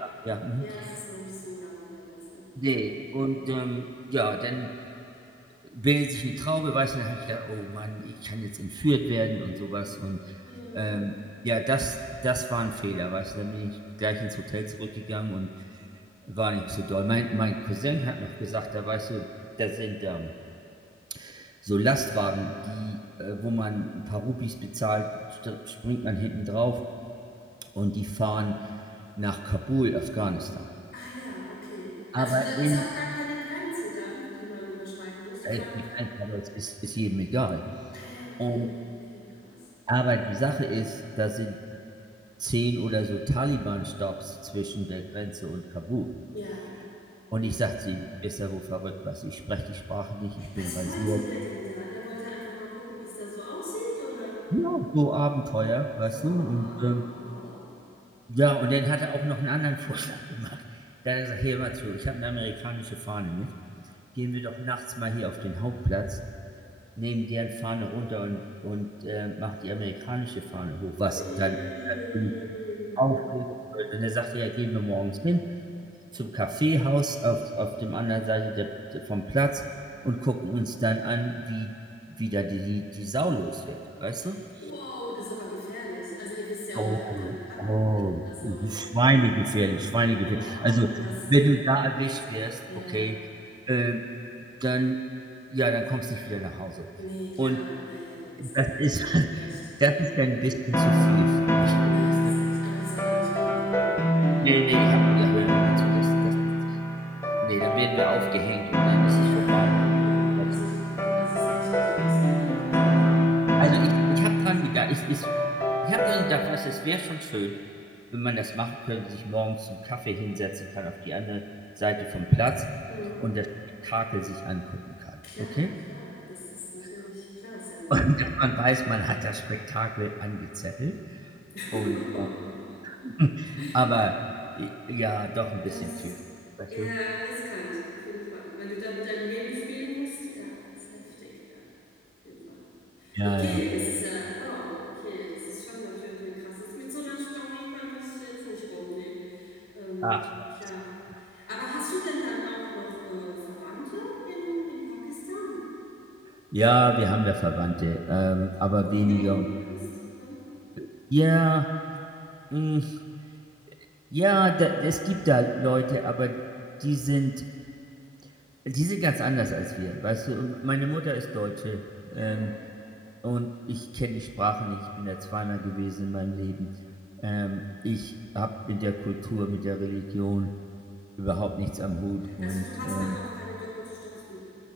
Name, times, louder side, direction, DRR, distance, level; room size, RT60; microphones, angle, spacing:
voice 1, 0.0-0.9 2.6-4.7 5.7-10.2 10.7-12.0 12.2-15.5 16.2-19.3 19.6-20.3 21.1-26.8 27.8-28.7 29.2-30.7 32.1-32.8 35.4-37.6 38.4-38.7 39.9-41.6 42.4-46.1 47.3-51.2 54.5-57.0 58.3-60.6 61.0-63.5 64.2-66.2 67.0-71.6 71.9-72.3 73.0-73.5 73.7-75.4 76.1-79.6 80.0-81.7 82.2-84.4 86.8-91.0 91.3-92.6 92.9-93.2 93.7-94.0 94.6-95.0 95.5-96.9 97.4-97.6 98.4-99.5 99.8-101.8 104.4-106.3 107.4-109.8 110.4-110.5 113.6-115.3 115.8-117.6 118.1-121.5 121.8-122.7 123.2-123.5 123.8-124.6 125.0-125.7 126.9-127.0 127.9-131.3 131.7-132.3 132.8-134.2 134.6-136.1 136.6-136.9 143.1-143.6 150.0-150.3 156.5-159.5 160.8-161.7 162.5-163.0 164.1-166.4 166.8-167.4 168.7-172.5 173.2-176.7 177.2-180.5 181.2-183.2, right 2 dB, 25° right, 7 dB, 0.8 m, -28 dB
voice 2, 0.6-2.8 3.3-3.4 10.4-10.9 30.9-36.0 37.9-38.7 39.1-39.6 46.3-46.6 47.4-47.6 50.4-54.4 56.1-57.7 71.0-73.2 84.2-87.6 87.9-88.9 90.0-91.2 92.7-93.1 97.0-99.0 99.3-99.5 99.9-100.0 101.8-104.0 109.1-113.0 122.9-123.3 125.2-125.6 125.9-127.9 131.5-132.6 133.5-133.7 135.7-136.0 136.7-140.6 140.9-141.6 142.2-142.6 143.0-150.1 150.6-150.9 151.2-155.6 158.9-159.2 159.7-159.8 160.2-160.4 172.1-172.4 182.2-184.4, left 1 dB, 60° left, -11 dB, 6.3 m, -37 dB
sound 1, 100.7-116.6, equal, 15° left, 2.1 m, -23 dB
21.0 x 20.0 x 6.5 m, 2.8 s
head